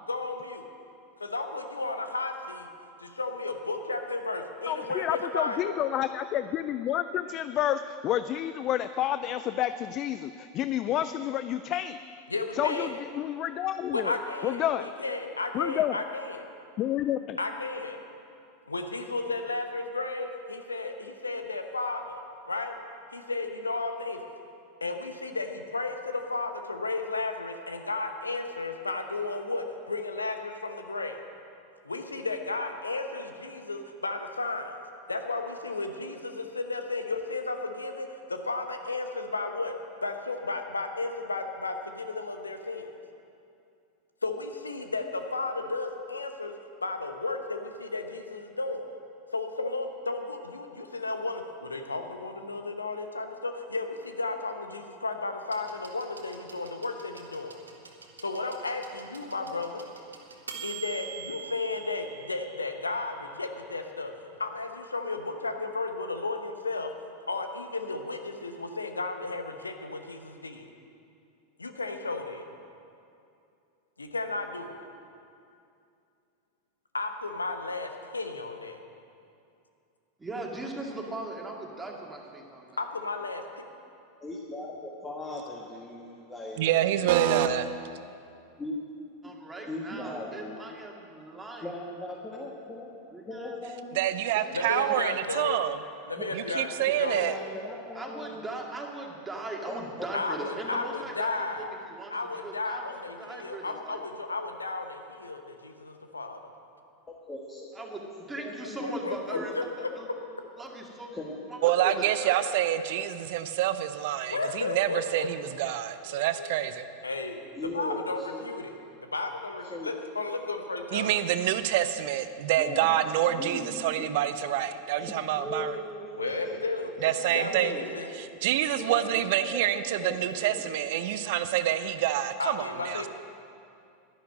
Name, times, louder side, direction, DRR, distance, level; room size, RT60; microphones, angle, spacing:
voice 1, 0.1-0.7 1.2-2.7 3.0-5.8 12.3-13.0 13.9-16.5 17.4-18.0 18.7-22.8 23.1-24.2 24.8-31.2 31.8-34.8 35.1-39.7 40.0-43.0 44.2-46.5 46.8-48.9 49.3-57.6 58.2-59.8 60.6-64.1 64.4-66.9 67.3-70.7 71.6-72.4 74.0-74.8 76.9-78.8 82.8-83.6 94.5-95.6 96.1-97.3 100.1-101.7 102.1-106.4 108.8-109.9 114.3-115.3 116.1-116.5 117.0-117.4 117.7-121.2 126.2-126.9 127.3-128.1 132.4-133.1, left 3 dB, 80° left, 6 dB, 1.0 m, -33 dB
voice 2, 4.7-12.0 12.5-14.1 14.4-14.9 15.5-16.0 16.8-17.4, left 11 dB, 40° left, 12 dB, 0.4 m, -29 dB
sound 1, 55.5-63.3 64.4-64.5, right 7 dB, 75° right, 1.3 m, -45 dB
voice 3, 80.2-82.8 89.2-91.7 93.1-93.6 94.4-94.9 97.9-101.3 101.6-102.1 102.4-104.0 107.8-108.0 108.3-109.5 110.0-110.1 110.6-111.1 111.5-112.4, right 2 dB, 10° right, -1 dB, 2.3 m, -39 dB
voice 4, 84.2-86.7 87.0-87.1 88.6-88.8 89.7-90.7 91.6-92.9 93.3-94.0 94.9-95.0 96.2-96.3 97.1-98.5 99.6-100.6 107.3-108.1 108.4-109.1 109.3-109.5 111.1-111.4 117.6-118.4 119.6-119.9 122.6-124.1 125.0-128.0 128.8-130.2 130.5-131.2, left 1 dB, 15° left, -4 dB, 1.8 m, -39 dB
voice 5, 86.6-87.7 93.9-95.8 96.3-97.4 111.6-116.8 120.9-125.7 127.0-127.7 128.2-133.1, right 12 dB, 55° right, 12 dB, 0.7 m, -27 dB
11.5 x 11.0 x 7.6 m, 2.5 s
figure-of-eight pair, 85°, 0 cm